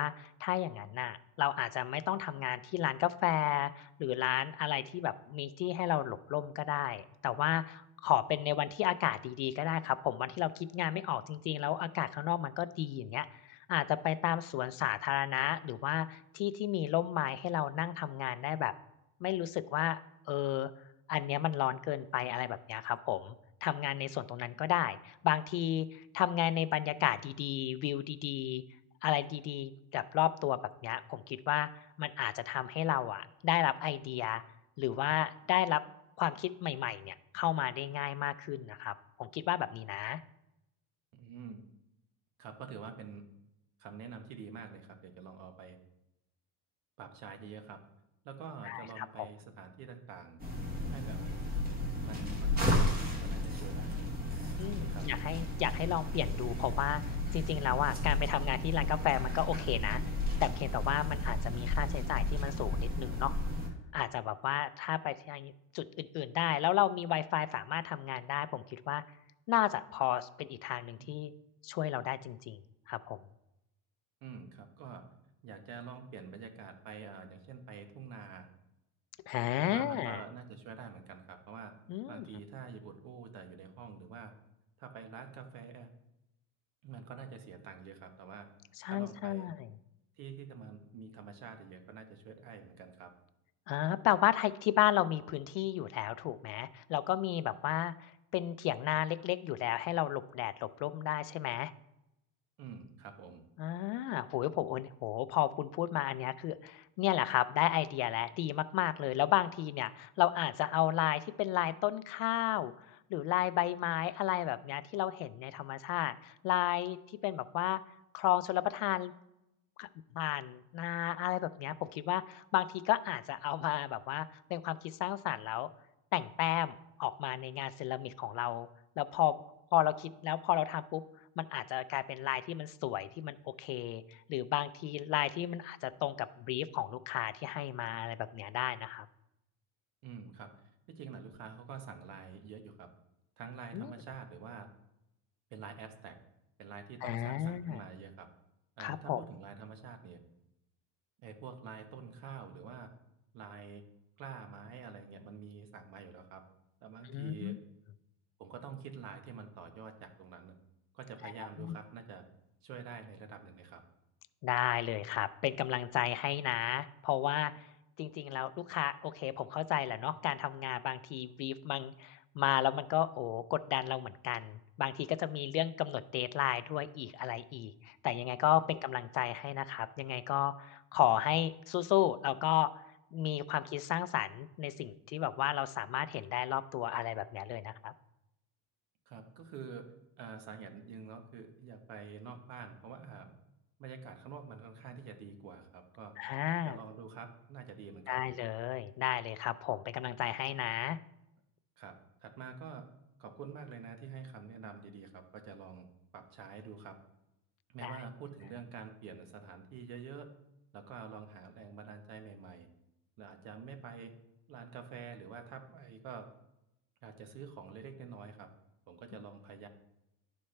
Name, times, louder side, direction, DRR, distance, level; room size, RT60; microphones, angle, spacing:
voice 1, 0.0-18.7 19.2-20.0 20.3-20.7 21.1-23.4 23.6-28.6 29.0-34.4 34.8-35.8 36.2-40.2 48.7-49.3 54.6-60.0 60.4-63.3 63.9-69.0 69.5-71.3 71.6-72.6 72.9-73.2 79.3-80.2 81.9-82.3 88.8-89.7 93.7-97.9 98.3-101.7 103.6-117.0 117.2-117.8 118.1-119.1 119.8-119.9 120.1-125.7 126.1-128.7 129.0-129.4 129.7-131.0 131.4-134.0 134.3-139.1 143.7-143.9 147.0-147.8 148.8-149.2 157.1-157.6 161.2-161.3 161.6-161.7 164.4-167.7 168.0-182.8 183.1-187.9 196.2-196.8 198.1-201.0 207.8-208.0, left 15 dB, 60° left, 14 dB, 0.5 m, -33 dB
voice 2, 41.1-41.6 42.4-43.3 43.8-45.8 47.0-47.8 48.2-50.4 50.9-51.2 52.0-54.0 54.8-55.1 71.0-71.1 74.2-75.0 75.4-78.5 79.6-81.7 82.1-84.3 84.8-85.9 86.8-88.5 88.8-89.5 90.2-93.1 102.6-103.4 140.0-140.5 140.9-142.9 143.4-144.7 145.5-146.2 146.6-148.3 148.8-150.2 151.2-152.9 153.3-153.9 154.2-156.4 156.8-157.6 158.4-160.6 160.9-162.3 162.6-163.8 184.8-184.9 189.1-189.9 190.2-193.3 193.8-196.1 196.6-198.3 201.8-202.9 203.2-205.9 206.1-207.0 207.7-210.3 210.7-212.7 213.2-214.1 214.5-216.3 217.0-218.5 218.9-219.7, right 6 dB, 65° right, 8 dB, 1.1 m, -47 dB
sound 1, 50.4-63.7, left 1 dB, 25° right, 1.4 m, -33 dB
11.0 x 4.3 x 3.2 m, 0.85 s
cardioid pair, 145°, 38 cm